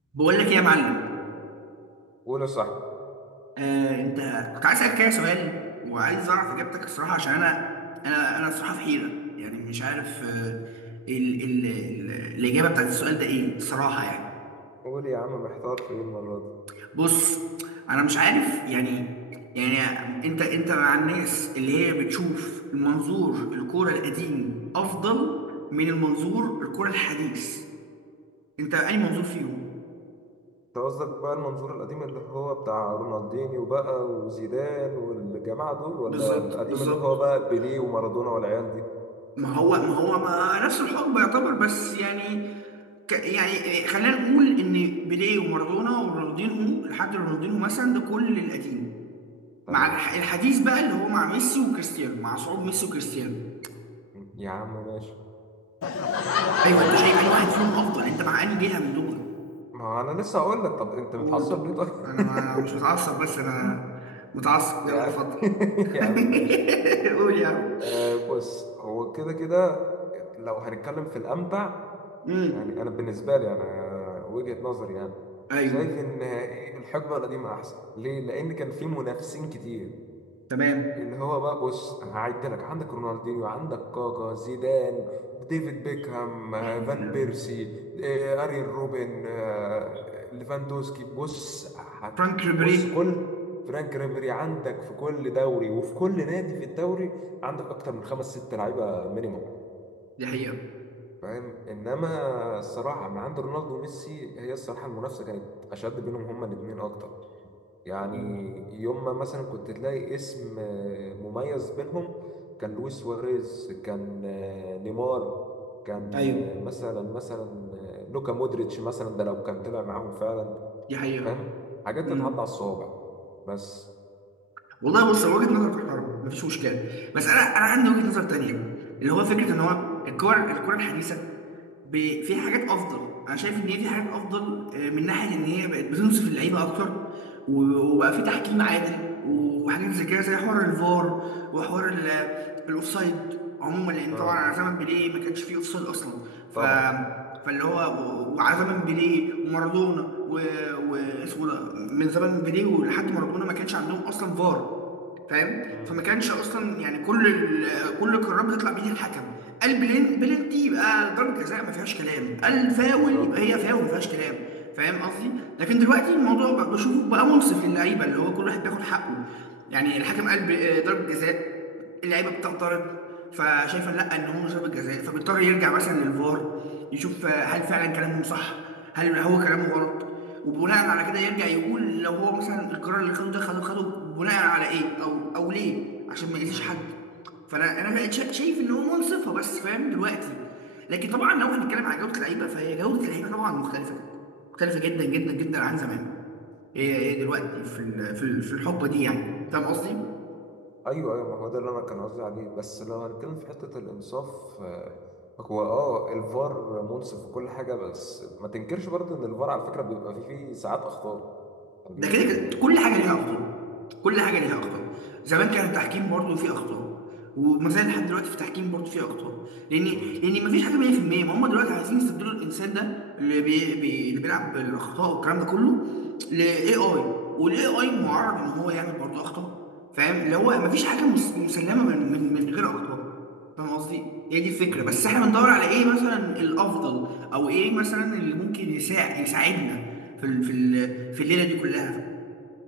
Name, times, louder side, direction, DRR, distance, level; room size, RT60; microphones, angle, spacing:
voice 1, 0.1-1.0 3.6-5.6 5.8-7.6 8.0-10.6 11.1-14.2 16.9-17.4 17.6-19.0 19.5-25.4 25.7-27.6 28.6-29.6 36.1-36.4 36.7-37.0 39.4-42.5 43.1-48.9 49.7-53.4 56.6-59.2 61.2-61.5 62.1-63.8 64.3-65.3 66.0-68.1 72.2-72.6 75.5-75.8 80.5-80.9 86.6-87.2 92.2-92.8 100.2-100.6 108.0-108.3 116.1-116.4 120.9-121.3 122.1-122.3 124.8-128.6 129.0-131.2 131.9-137.0 137.5-142.4 142.7-143.2 143.6-146.2 146.6-147.0 147.4-154.7 155.3-155.6 155.9-159.3 159.6-164.4 164.8-171.4 172.0-172.9 173.3-176.4 176.9-179.9 180.4-185.8 186.1-186.8 187.5-190.4 190.9-194.0 194.6-196.1 196.7-200.0 212.0-213.4 214.0-214.8 215.2-216.8 217.3-219.3 219.7-222.9 223.2-225.8 226.3-227.1 227.3-229.5 230.0-233.0 233.6-237.0 237.3-239.8 240.2-242.0, right 4 dB, 75° right, 7 dB, 0.7 m, -24 dB
voice 2, 2.3-2.7 14.8-16.4 30.7-38.8 49.7-49.9 54.1-55.1 56.6-57.0 59.7-62.7 63.6-63.8 64.9-65.1 65.4-66.5 67.8-69.8 70.1-71.7 72.5-75.1 75.7-79.9 81.0-85.1 85.4-92.1 92.6-93.2 93.7-97.1 97.4-99.4 101.2-105.4 105.7-107.1 107.9-112.1 112.6-115.3 115.9-120.5 121.2-121.4 121.8-122.9 123.5-123.8 144.1-144.4 146.5-146.8 155.7-156.0 163.1-163.3 186.5-186.8 200.8-204.3 204.6-204.9 205.4-211.2 211.8-212.5 214.6-214.7 219.9-220.1 228.0-228.2 234.7-234.9, right 1 dB, ahead, 3 dB, 0.5 m, -30 dB
Laughter / Crowd, 55.8-58.7, left 6 dB, 60° left, 0.4 m, -25 dB
10.5 x 4.4 x 7.6 m, 2.6 s
head